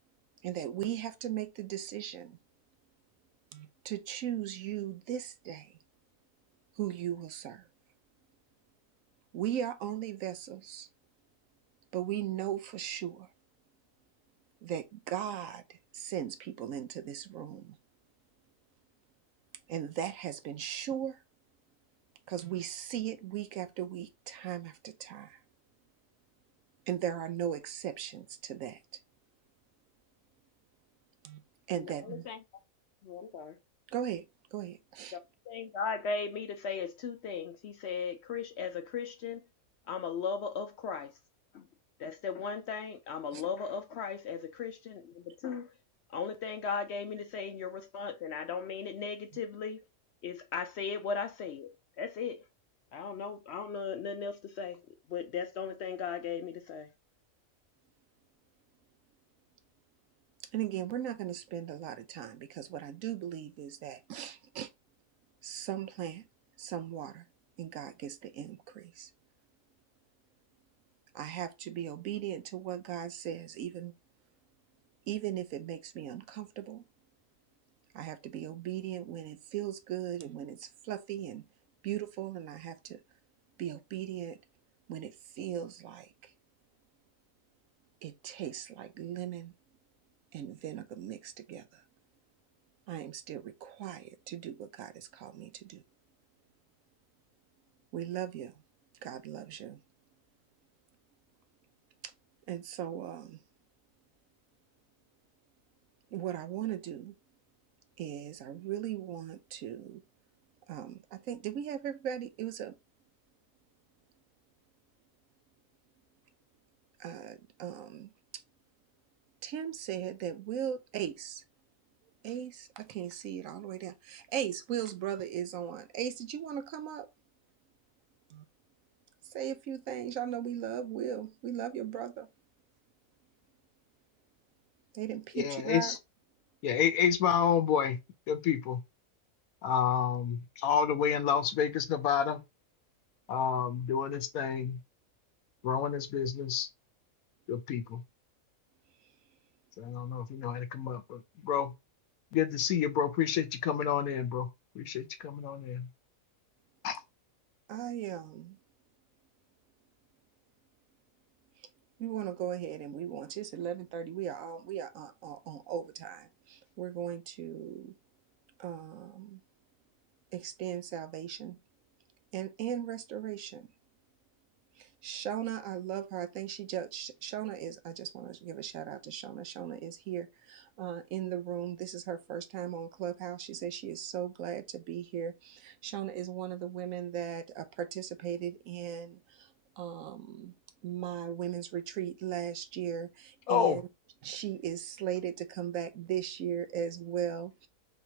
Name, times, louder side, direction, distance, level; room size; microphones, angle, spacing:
voice 1, 0.4-2.4 3.5-5.7 6.8-7.6 9.3-10.9 11.9-13.3 14.6-15.6 15.9-17.7 19.7-21.2 22.3-25.4 26.9-28.8 31.2-31.4 31.7-32.2 33.9-34.2 34.5-35.2 43.3-43.4 60.5-64.7 65.4-66.2 66.6-67.2 67.6-69.1 71.1-73.9 75.1-76.8 77.9-81.4 81.8-83.0 83.6-84.4 84.9-86.1 88.0-89.5 90.3-91.6 92.9-95.8 97.9-98.5 99.0-99.8 102.5-103.4 106.1-107.1 108.0-110.0 110.7-112.7 117.0-118.1 119.4-121.4 122.2-127.1 128.3-128.4 129.3-132.3 134.9-136.0 157.7-158.6 162.0-167.9 168.6-169.4 170.3-171.6 172.3-173.7 175.0-189.5 189.8-190.5 190.8-193.8 194.2-197.7, right 10 dB, 75° right, 0.9 m, -38 dB
voice 2, 31.8-32.4 33.0-33.6 35.1-35.2 35.5-39.5 39.9-41.1 41.5-41.7 42.0-45.7 46.1-49.8 50.2-52.4 52.9-54.8 55.1-56.9, left 6 dB, 65° left, 0.7 m, -37 dB
voice 3, 135.3-136.0 136.6-138.0 138.3-138.8 139.6-142.4 143.3-144.8 145.6-146.7 147.5-148.0 149.8-151.7 152.3-154.5 154.7-155.9 156.8-157.0 193.5-193.8, left 8 dB, 85° left, 1.1 m, -29 dB
3.5 x 3.1 x 2.7 m
omnidirectional pair, 1.5 m